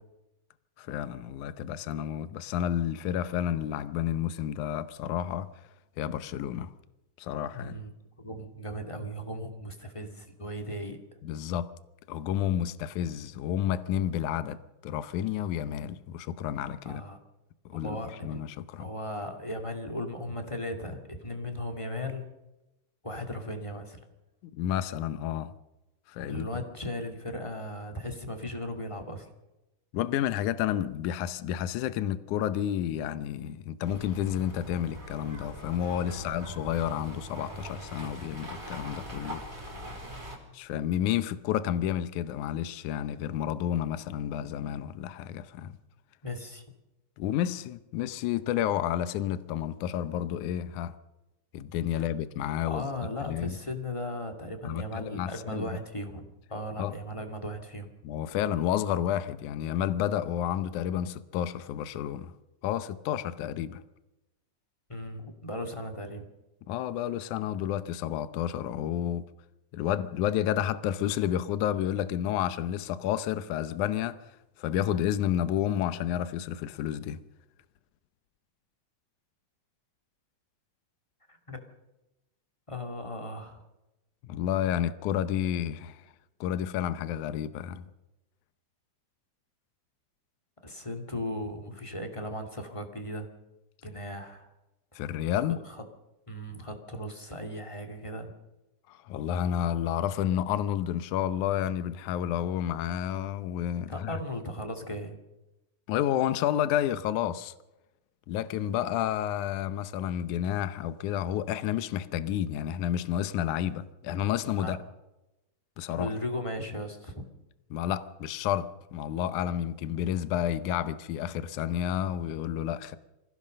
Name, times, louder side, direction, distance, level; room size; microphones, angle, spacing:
voice 1, 0.8-5.5 6.0-6.7 7.2-7.8 11.2-11.7 12.1-17.0 17.7-18.9 24.4-25.5 26.1-26.5 29.9-39.4 40.5-45.8 47.2-51.0 51.5-52.9 53.2-53.6 54.6-55.7 56.8-56.9 58.0-62.3 62.6-63.8 66.7-69.3 69.7-77.2 84.2-86.1 86.4-87.9 95.0-95.6 98.9-104.2 105.9-107.5 108.3-114.8 115.8-116.1 117.7-123.0, left 10 dB, 80° left, 2.3 m, -30 dB
voice 2, 7.5-7.9 8.2-11.0 16.8-17.2 17.8-18.4 18.8-22.3 23.0-24.0 26.3-29.3 36.1-36.4 46.2-46.6 52.7-57.9 64.9-66.2 81.3-81.6 82.7-83.6 90.6-93.3 93.8-94.5 95.6-95.8 96.3-98.3 103.9-105.2 114.6-114.8 115.9-117.2, left 1 dB, 10° left, 1.9 m, -37 dB
sound 1, 33.8-40.4, equal, 10° right, 4.1 m, -42 dB
24.5 x 16.0 x 6.6 m
omnidirectional pair, 3.6 m